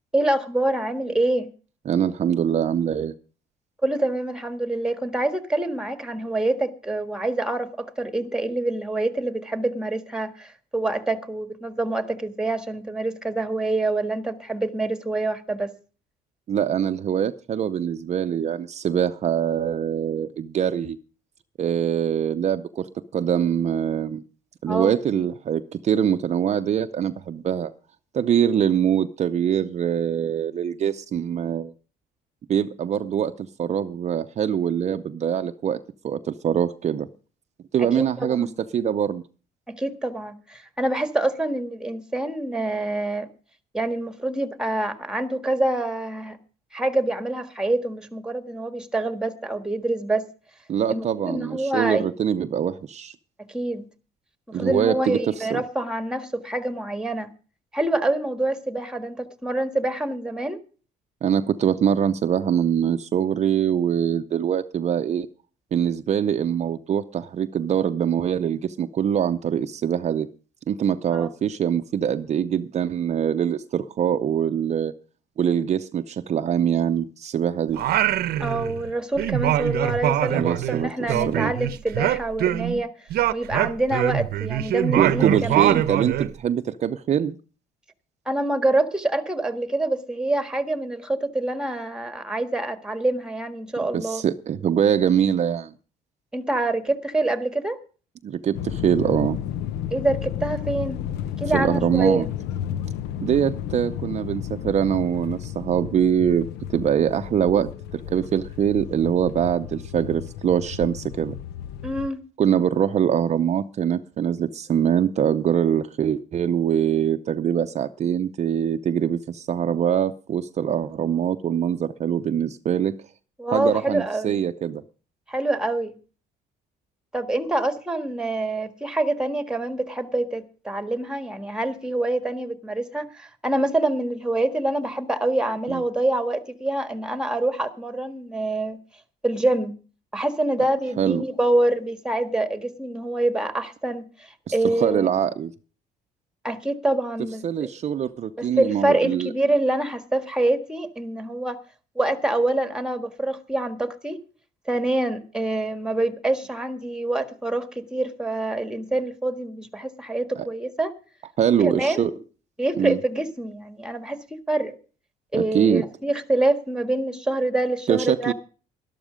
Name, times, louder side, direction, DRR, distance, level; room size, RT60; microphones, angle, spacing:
voice 1, 0.1-1.5 3.8-15.7 24.7-24.9 37.8-38.5 39.7-43.3 43.7-46.4 46.7-50.2 50.9-52.1 53.5-53.9 54.5-57.3 57.7-60.6 71.1-71.3 78.4-82.9 83.3-85.9 88.2-94.2 96.3-97.8 99.9-101.0 101.4-102.3 111.8-112.2 123.4-124.4 125.3-125.9 127.1-138.8 139.2-139.7 140.1-145.1 146.4-147.7 148.4-151.6 151.9-154.2 154.7-160.9 161.6-162.2 162.6-164.2 164.5-164.7 165.3-168.3, right 2 dB, 5° right, 9 dB, 1.6 m, -26 dB
voice 2, 1.9-3.1 16.5-21.0 21.6-22.9 23.1-24.2 24.6-27.7 28.1-31.7 32.5-35.8 36.0-37.1 37.7-38.5 38.7-39.2 50.7-53.1 54.5-55.6 61.2-65.3 65.7-70.3 70.7-74.9 75.4-77.8 80.3-81.5 85.0-87.4 93.9-95.7 98.2-99.4 101.5-102.2 103.2-111.4 112.4-123.0 123.5-124.8 135.7-135.8 141.0-141.2 144.5-145.5 147.4-149.3 160.4-160.5 161.4-162.1 162.8-163.0 165.3-165.8 167.9-168.3, right 9 dB, 40° right, 8 dB, 0.6 m, -23 dB
Singing, 77.7-78.9 79.2-82.8 83.1-86.3, right 12 dB, 65° right, 0.8 m, -23 dB
sound 1, 98.5-112.1, left 10 dB, 90° left, 0.7 m, -32 dB
12.5 x 12.5 x 5.0 m, 0.37 s
cardioid pair, 110°, 17 cm